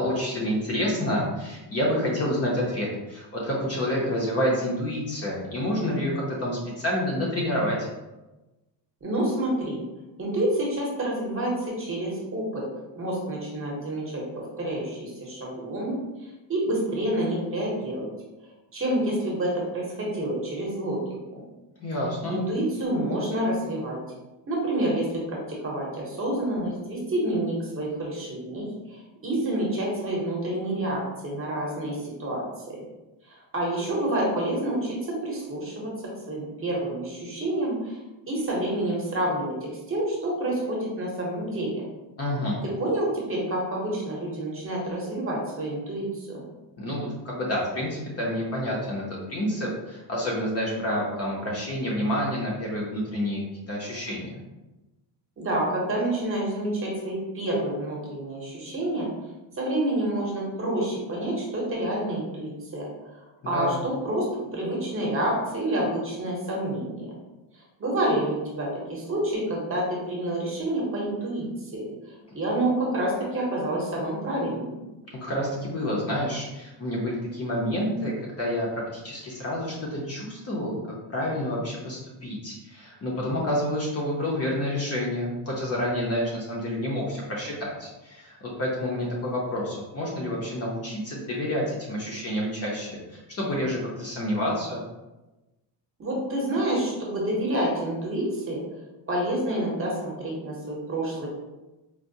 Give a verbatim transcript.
очень сильно интересно. Я бы хотел узнать ответ. Вот как у человека развивается интуиция, и можно ли ее как-то там специально натренировать? Но смотри, интуиция часто развивается через опыт. Мозг начинает замечать повторяющиеся шаблоны и быстрее на них реагировать, чем если бы это происходило через логику. Ясно. Интуицию можно развивать. Например, если практиковать осознанность, вести дневник своих решений и замечать свои внутренние реакции на разные ситуации. А еще бывает полезно учиться прислушиваться к своим первым ощущениям и со временем сравнивать их с тем, что происходит на самом деле. Мгм. Ты понял теперь, как обычно люди начинают развивать свою интуицию? Ну, вот как бы да, в принципе-то мне понятен этот принцип, особенно, знаешь, про там обращение внимания на первые внутренние какие-то ощущения. Да, когда начинаешь замечать свои первые внутренние ощущения, со временем можно проще понять, что это реальная интуиция, а Да. что просто привычная реакция или обычное сомнение. Бывали ли у тебя такие случаи, когда ты принял решение по интуиции, и оно как раз-таки оказалось самым правильным? Ну, как раз таки было, знаешь, у меня были такие моменты, когда я практически сразу что-то чувствовал, как правильно вообще поступить. Но потом оказывалось, что выбрал верное решение, хотя заранее, знаешь, на самом деле не мог все просчитать. Вот поэтому у меня такой вопрос. Вот можно ли вообще научиться доверять этим ощущениям чаще, чтобы реже как-то сомневаться? Вот ты знаешь, чтобы доверять интуиции, полезно иногда смотреть на свой прошлый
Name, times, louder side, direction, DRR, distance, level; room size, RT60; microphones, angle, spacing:
voice 1, 0.0-7.9 21.8-22.4 42.2-42.6 46.8-53.4 53.7-54.4 63.4-63.8 75.2-94.8, equal, 30° left, -3 dB, 0.6 m, -28 dB
voice 2, 9.0-9.8 10.2-12.6 12.9-18.1 18.7-21.0 22.3-24.0 24.5-32.8 33.3-35.9 36.3-38.0 38.3-41.9 42.6-46.4 55.4-59.1 59.6-62.9 63.5-64.3 64.5-67.1 67.8-71.5 71.7-71.9 72.3-74.8 96.0-98.6 99.1-101.3, right 1 dB, 30° right, -3 dB, 0.8 m, -28 dB
4.5 x 2.1 x 2.6 m, 1.0 s
cardioid pair, 145°, 47 cm